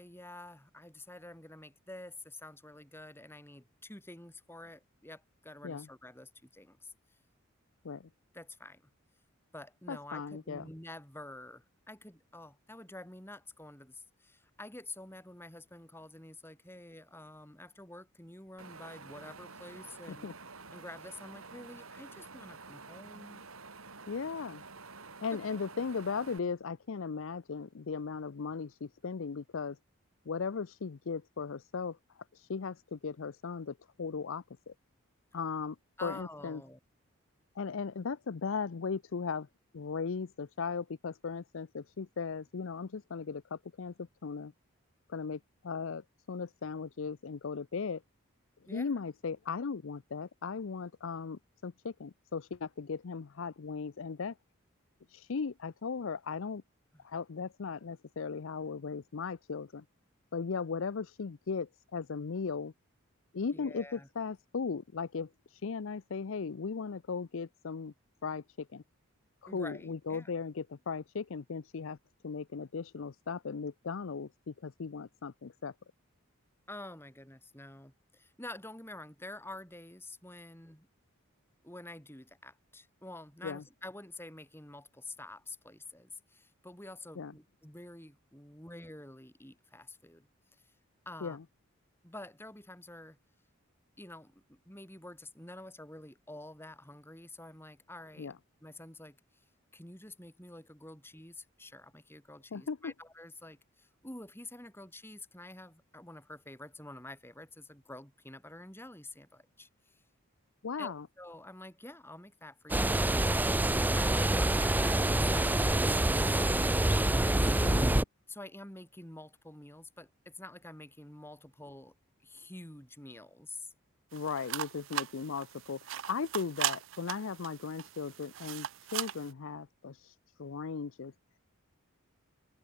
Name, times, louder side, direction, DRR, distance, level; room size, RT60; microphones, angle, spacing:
voice 1, 0.0-6.9 8.3-8.9 9.5-20.3 20.7-23.4 25.0-25.4 35.3-35.4 36.0-36.8 48.7-49.0 63.5-64.1 69.5-70.3 76.7-80.9 81.6-90.7 91.1-91.4 92.0-93.2 94.0-98.3 98.6-99.2 99.7-110.0 110.8-113.5 114.0-116.8 117.2-117.8 118.3-121.9 122.2-123.7, left 1 dB, 10° left, 4.1 m, -48 dB
voice 2, 9.9-10.7 20.1-20.3 24.1-24.6 25.2-29.8 30.3-32.0 32.3-34.7 35.3-35.8 36.0-36.6 37.6-39.5 39.7-44.5 45.1-48.0 48.6-54.4 55.1-56.6 57.0-59.8 60.3-62.7 63.3-67.9 68.2-68.8 69.4-72.0 72.2-75.7 83.4-83.6 87.2-87.3 91.2-91.4 98.2-98.4 102.5-102.9 110.6-111.1 117.6-118.0 124.1-131.1, left 5 dB, 65° left, 0.5 m, -37 dB
Wind, 18.6-26.4, right 4 dB, 80° right, 5.1 m, -50 dB
sound 1, 112.7-118.0, right 1 dB, 10° right, 0.6 m, -26 dB
sound 2, 124.1-129.3, right 11 dB, 60° right, 0.4 m, -38 dB
open air
head